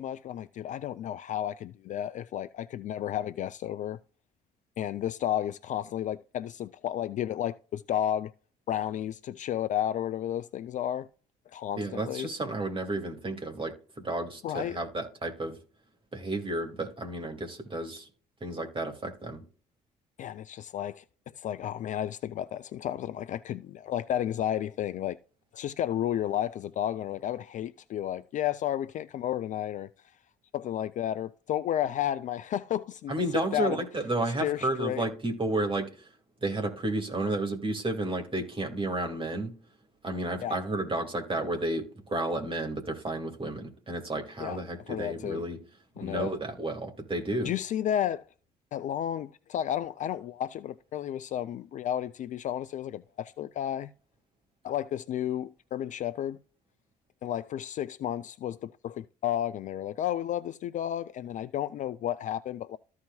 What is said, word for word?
much, but I'm like, dude, I don't know how I could do that if like I could never have a guest over. And this dog is constantly like had to supply, like give it like those dog brownies to chill it out or whatever those things are Yeah, that's constantly. just something I would never even think of, like for dogs to Right. have that type of behavior. But I mean, I guess it does, things like that affect them. Yeah, and it's just like it's like, oh man, I just think about that sometimes and I'm like, I could never like that anxiety thing, like it's just gotta rule your life as a dog owner. Like I would hate to be like, yeah, sorry, we can't come over tonight or something like that, or don't wear a hat in my house I and mean, sit dogs are down and like that though. I have stare heard of straight. like people where like they had a previous owner that was abusive and like they can't be around men. I mean, I've Yeah, I've heard of dogs like that where they growl at men, but they're fine with women. And it's like, how yeah, the heck I've do heard they that too. really I know know. that well? But they Did do. you see that that long TikTok? I don't I don't watch it, but apparently it was some reality T V show. I want to say it was like a bachelor guy, got, like this new German Shepherd, and like for six months was the perfect dog, and they were like, "Oh, we love this new dog," and then I don't know what happened, but like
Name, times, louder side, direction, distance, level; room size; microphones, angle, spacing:
voice 1, 0.0-4.0 4.8-8.3 8.7-11.1 11.5-11.8 12.1-12.3 14.4-14.8 20.2-21.0 21.4-25.2 25.5-29.9 30.5-33.1 33.5-33.8 34.4-35.0 40.4-40.6 44.4-44.6 44.9-45.4 46.0-46.3 47.4-48.2 48.7-53.9 54.6-56.4 57.2-62.8, left 11 dB, 40° left, 0.4 m, -32 dB
voice 2, 11.8-13.7 14.0-15.6 16.1-18.1 18.4-19.4 33.1-36.1 36.4-39.5 40.0-45.6 46.0-47.5, right 2 dB, 25° right, 2.3 m, -32 dB
14.0 x 4.8 x 2.3 m
figure-of-eight pair, 50°, 20 cm